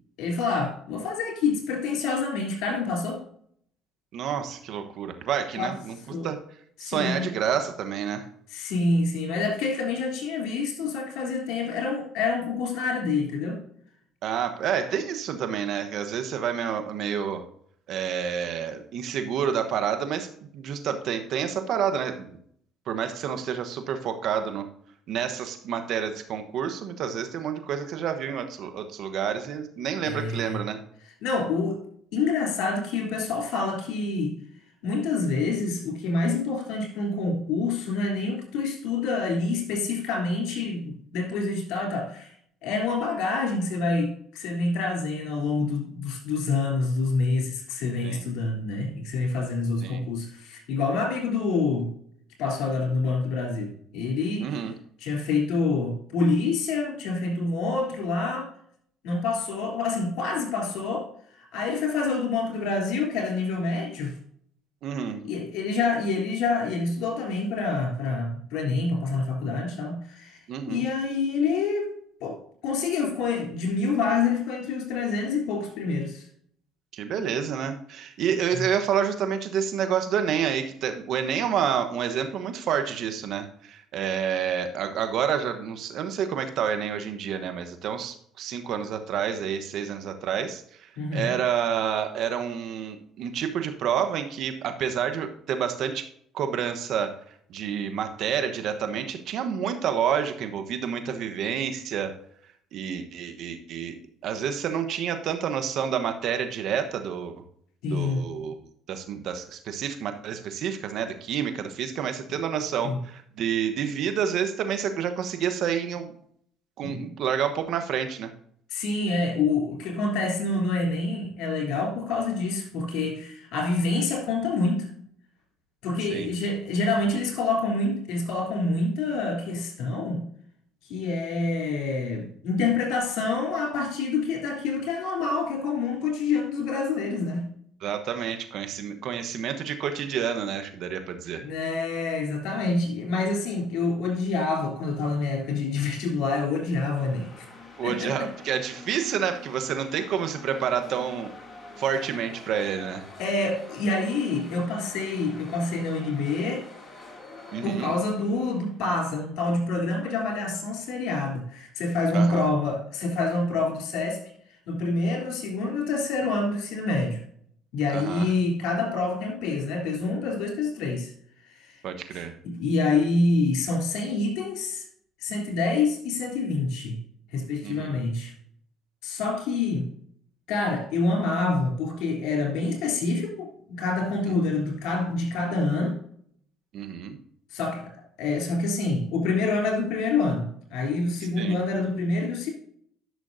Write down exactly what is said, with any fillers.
Ele falou, ah, vou fazer aqui, despretensiosamente. O cara não passou? Nossa, que loucura. Vai que, né? Não Nossa, custa sonhar de sim. graça também, né? Sim, sim, mas é porque ele também já tinha visto, só que fazia tempo. Era um, era um concurso na área dele, entendeu? Ah, é, tem isso também, né? Que às vezes você vai meio, meio é, inseguro da parada, mas justa, tem, tem essa parada, né? Por mais que você não esteja super focado no, nessas matérias de concurso, muitas vezes tem um monte de coisa que você já viu em outros, outros lugares e nem lembra que lembra, É. né? Não, o engraçado é que o pessoal fala que muitas vezes o que é mais importante para um concurso não é nem o que tu estuda ali especificamente depois do edital e tal. É uma bagagem que você vai, que você vem trazendo ao longo do- dos, dos anos, dos meses que você vem Sim, estudando, né? E que você vem fazendo os outros sim. concursos. Igual meu amigo do que passou agora no Banco do Brasil. Ele Uhum. tinha feito polícia, tinha feito um outro lá, não passou, assim, quase passou. Aí ele foi fazer o do Banco do Brasil, que era nível médio, e Uhum. ele já, e ele já, e ele estudou também para o Enem, para passar na faculdade e tal. E Uhum. aí ele, pô, conseguiu, ficou em- de mil vagas, ele ficou entre os trezentos e poucos primeiros. Que beleza, né? E eu, eu ia falar justamente desse negócio do Enem aí, que te- o Enem é uma- um exemplo muito forte disso, né? É, a- agora, já não sei- eu não sei como é que tá o Enem hoje em dia, né? Mas até uns cinco anos atrás, aí, seis anos atrás, Uhum. era, era um, um tipo de prova em que, apesar de ter bastante cobrança de matéria diretamente, tinha muita lógica envolvida, muita vivência. E, e- e- e, às vezes você não tinha tanta noção da matéria direta do, Sim, do- das, das específicas, matérias específicas, né, da química, da física, mas você tendo a noção sim. de, de vida, às vezes também você já conseguia sair em um- com, largar um pouco na frente, né? Sim, é, o, o que acontece no, no Enem é legal por causa disso, porque a vivência conta muito. Porque Sim. ge- geralmente eles colocam muito, eles colocam muita questão que é interpretação a partir do que, daquilo que é normal, que é comum no cotidiano dos brasileiros, né? Exatamente, conhecimento, conhecimento de cotidiano, né? Acho que daria para dizer. É, exatamente. Mas assim, eu odiava, quando eu tava na minha época de, de vestibular, eu odiava o Enem. Odiar, porque é difícil, né? Porque você não tem como se preparar tão fortemente para ele, né? É, e aí eu passei, eu passei na U N B por Uhum. causa do, do PASA, um tal de Programa de Avaliação Seriada. Você faz uma Aham. prova, você faz uma prova do CESP no primeiro, no segundo e no terceiro ano do ensino médio. E Aham. aí cada prova tem um peso, né? Peso um, peso dois, peso três. Pode crer. E aí são cem itens, cento e dez e cento e vinte, Uhum. respectivamente. Só que, cara, eu amava, porque era bem específico, cada conteúdo era do, ca- de cada ano. Uhum. Só que, é, só que assim, o primeiro ano era do primeiro ano. Aí o segundo Sim. ano era do primeiro e do segundo.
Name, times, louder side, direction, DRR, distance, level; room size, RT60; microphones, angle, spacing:
voice 1, 0.2-3.2 5.6-5.8 6.1-6.3 6.8-7.3 8.5-13.6 30.0-30.6 31.2-31.8 32.1-34.4 34.8-42.3 42.6-51.9 52.4-54.5 55.0-58.5 59.0-61.1 61.5-64.2 65.2-70.4 70.7-71.9 72.2-76.2 78.5-78.7 91.0-91.4 107.8-108.3 112.8-113.0 116.8-117.1 118.7-124.9 125.8-130.2 130.8-137.5 141.4-147.5 147.8-148.3 153.2-156.6 157.6-164.2 164.7-167.2 167.7-171.1 171.5-171.8 172.1-174.8 175.2-177.0 177.3-178.3 179.0-179.9 180.5-186.0 187.5-187.9 188.2-192.5, left 3 dB, 75° left, 1 dB, 3.4 m, -27 dB
voice 2, 4.1-6.0 6.2-6.4 6.8-8.3 14.2-17.4 17.9-20.3 20.5-22.4 22.9-24.7 25.1-30.8 48.0-48.3 49.8-50.0 54.4-54.7 64.8-65.2 70.5-70.9 76.9-96.1 96.3-97.2 97.5-102.1 102.7-104.0 104.2-107.3 107.9-108.6 108.9-116.1 116.8-118.3 126.1-126.3 137.8-141.5 147.8-151.3 151.8-153.0 157.5-157.9 162.1-162.4 167.9-168.3 171.8-172.3 177.6-178.0 184.3-184.4 186.7-187.2 191.4-191.6, right 8 dB, 65° right, 7 dB, 1.2 m, -29 dB
sound 1, 147.0-159.3, left 2 dB, 30° left, 2.7 m, -46 dB
12.5 x 6.2 x 2.7 m, 0.65 s
supercardioid pair, 75°, 0 cm